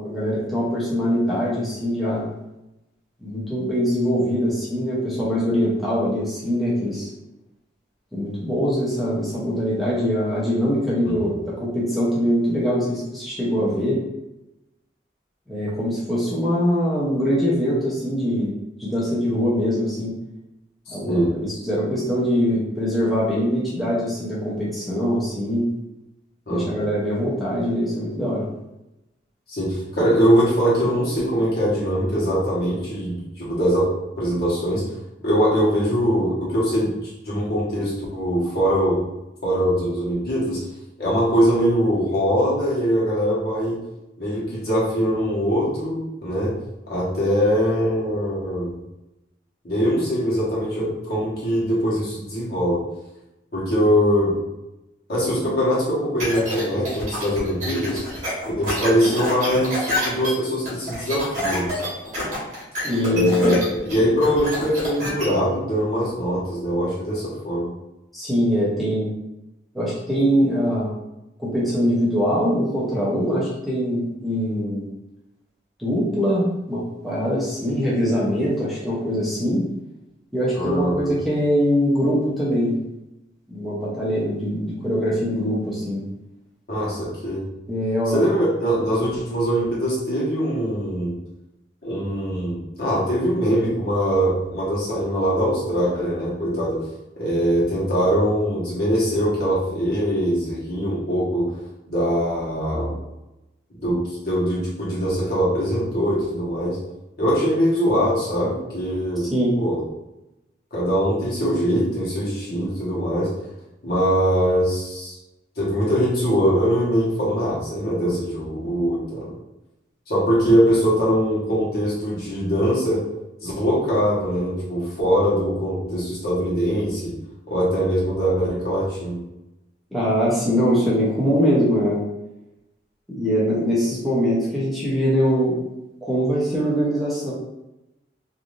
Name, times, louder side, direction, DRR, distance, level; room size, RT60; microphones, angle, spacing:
voice 1, 0.0-2.2 3.2-7.1 8.1-14.0 15.5-18.5 18.8-20.1 20.9-25.7 26.5-28.4 62.8-63.6 68.1-69.1 69.7-70.9 71.4-74.8 75.8-79.6 80.3-82.8 83.5-86.0 87.7-88.2 109.3-109.5 129.9-132.0 133.1-135.6 136.0-137.3, equal, ahead, -9 dB, 0.8 m, -22 dB
voice 2, 20.9-21.4 26.5-26.8 29.5-33.9 34.1-34.9 35.2-39.0 39.4-40.6 41.0-43.8 44.2-46.6 46.9-48.7 49.6-52.8 53.5-54.4 55.1-58.0 58.6-61.8 63.1-67.7 80.6-81.1 86.7-87.5 88.1-91.1 91.8-96.8 97.2-101.6 101.9-103.0 103.8-106.8 107.2-109.3 109.6-109.8 110.7-113.3 113.8-115.1 115.6-119.3 120.1-123.0 123.4-127.2 127.5-129.2, equal, 55° left, -7 dB, 1.1 m, -22 dB
sound 1, 56.2-65.2, left 1 dB, 45° right, 1.3 m, -28 dB
3.2 x 2.6 x 2.5 m, 0.93 s
head